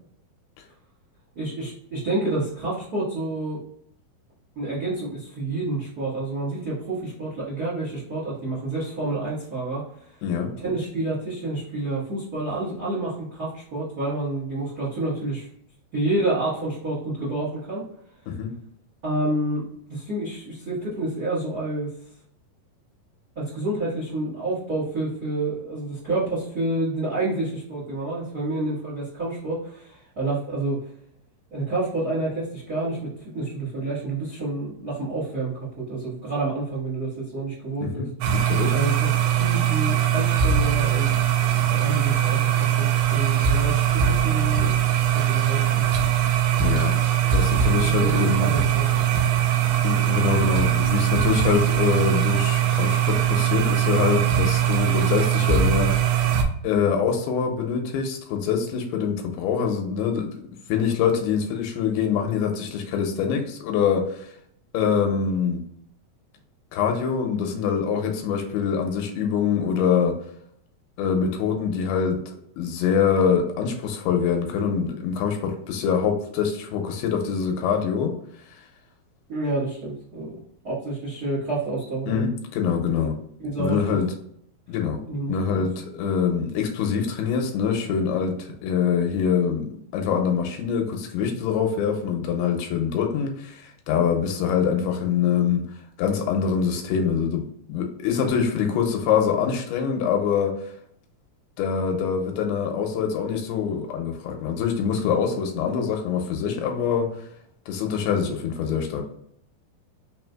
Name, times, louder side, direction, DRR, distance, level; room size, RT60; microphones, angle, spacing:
voice 1, 1.3-3.6 4.5-10.1 10.6-15.5 15.9-17.8 19.0-21.9 23.3-30.8 31.5-38.1 38.7-41.1 41.4-44.8 45.1-45.9 47.8-49.0 79.3-80.4 80.6-82.2 83.4-84.0 85.1-85.7, right 2 dB, 65° right, -7 dB, 0.9 m, -29 dB
sound 1, 38.2-56.4, right 10 dB, 90° right, 2.6 m, -21 dB
voice 2, 38.3-38.7 46.6-47.0 47.3-48.5 49.8-56.1 56.6-60.4 60.7-64.3 64.7-65.6 66.7-70.2 71.0-78.2 82.1-83.2 83.6-84.1 84.7-85.0 85.3-95.6 96.0-100.5 101.6-107.1 107.7-109.0, left 7 dB, 85° left, 3 dB, 2.5 m, -24 dB
6.0 x 2.6 x 2.3 m, 0.68 s
omnidirectional pair, 4.6 m